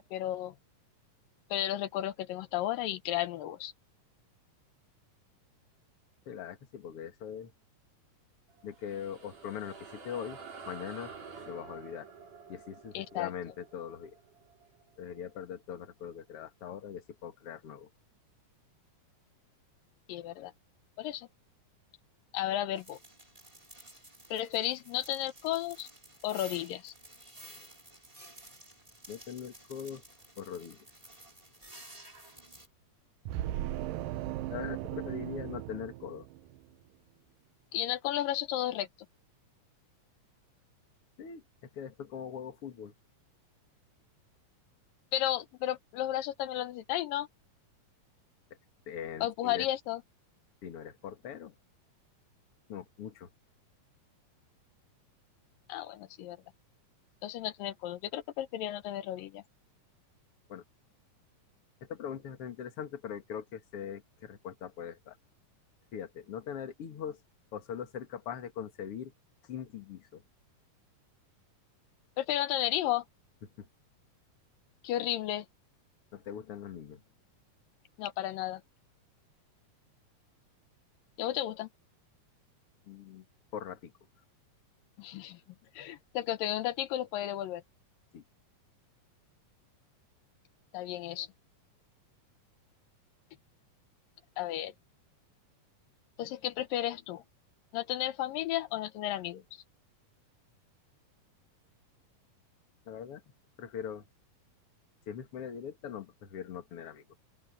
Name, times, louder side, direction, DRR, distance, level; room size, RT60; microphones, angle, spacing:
voice 1, 0.1-0.5 1.5-3.7 12.9-13.3 20.1-20.5 21.0-21.3 22.3-23.0 24.3-25.9 26.2-26.9 37.7-38.9 45.1-47.3 49.2-50.0 55.7-56.4 57.2-59.4 72.2-73.0 74.8-75.5 78.0-78.6 81.2-81.7 85.0-85.4 85.8-87.6 90.7-91.3 94.4-94.7 96.2-97.2 97.7-99.4, left 13 dB, 85° left, 2.7 m, -33 dB
voice 2, 6.3-7.5 8.6-10.4 10.7-11.1 11.4-12.1 12.5-14.1 15.0-17.9 29.1-30.0 30.4-30.9 34.5-36.3 41.2-42.9 48.9-49.7 50.6-51.5 52.7-53.3 60.5-60.6 61.8-65.2 65.9-67.2 67.5-69.1 69.5-70.2 73.6-73.7 76.1-77.0 82.9-83.2 83.5-83.9 88.1-88.2 102.9-103.2 103.6-104.0 105.1-107.0, left 8 dB, 50° left, 2.5 m, -41 dB
sound 1, 8.5-15.3, right 5 dB, 65° right, 6.2 m, -49 dB
sound 2, 22.7-32.7, right 1 dB, 10° right, 4.1 m, -53 dB
sound 3, 33.3-36.7, right 14 dB, 90° right, 2.4 m, -37 dB
open air
omnidirectional pair, 3.9 m